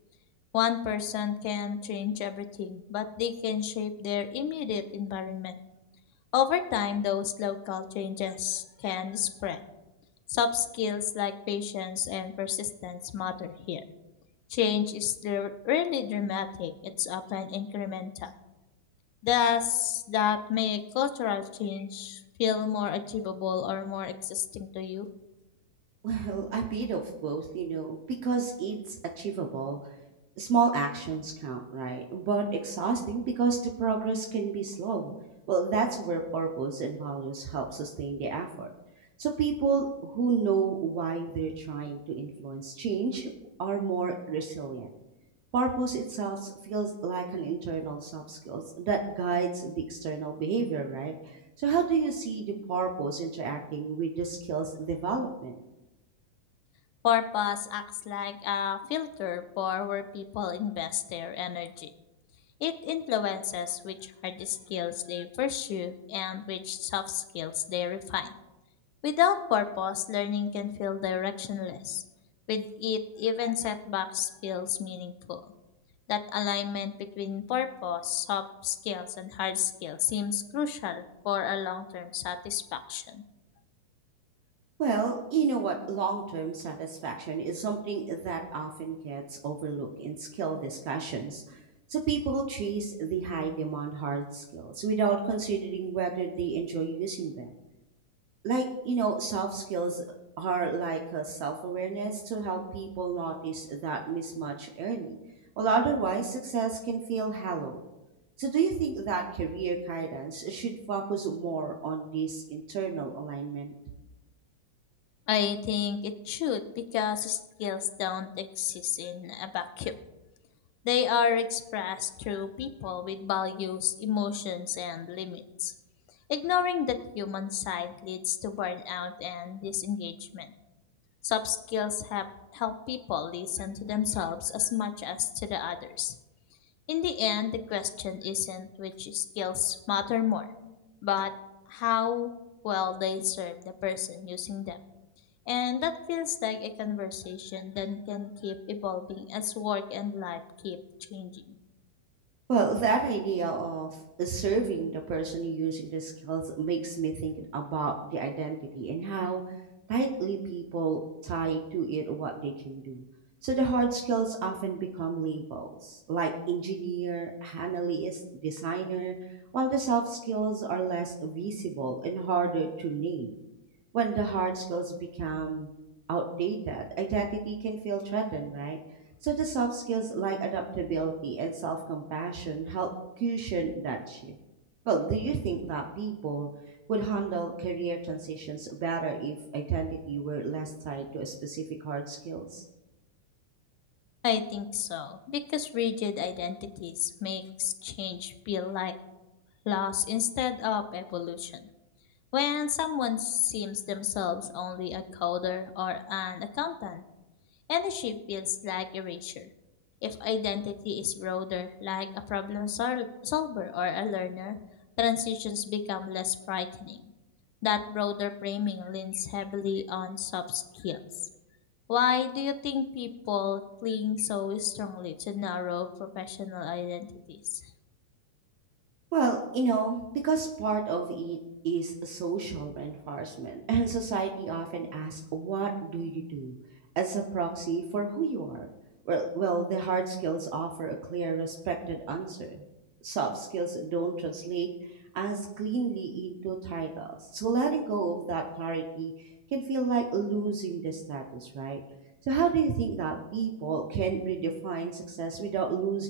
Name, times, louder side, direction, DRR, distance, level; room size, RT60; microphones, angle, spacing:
voice 1, 0.5-5.6 6.3-9.6 10.3-13.8 14.5-18.3 19.2-25.1 57.0-61.9 62.6-68.3 69.0-72.0 72.5-75.4 76.1-83.2 115.3-119.9 120.9-125.7 126.3-130.5 131.2-132.3 132.5-136.2 136.9-140.5 141.0-141.3 141.7-142.3 142.6-144.8 145.5-150.8 151.1-151.6 194.2-199.0 199.7-201.6 202.3-207.0 207.7-209.5 210.0-214.6 215.0-217.0 217.6-221.0 221.9-227.4, left 9 dB, 80° left, 9 dB, 2.0 m, -31 dB
voice 2, 26.0-28.0 28.2-29.8 30.4-35.1 35.5-38.7 39.2-43.3 43.6-44.9 45.5-55.6 84.8-91.6 91.9-97.5 98.4-100.1 100.4-105.2 105.6-107.8 108.4-113.7 152.5-159.4 159.9-163.0 163.4-173.3 173.9-175.7 176.1-178.8 179.2-182.9 183.2-184.4 184.9-186.5 186.9-192.6 229.1-231.4 231.6-236.6 237.0-238.7 239.1-242.6 243.0-244.7 245.1-249.1 249.5-251.8 252.3-256.0, right 5 dB, 70° right, 3 dB, 1.5 m, -30 dB
22.0 x 8.4 x 2.5 m, 1.0 s
omnidirectional pair, 3.4 m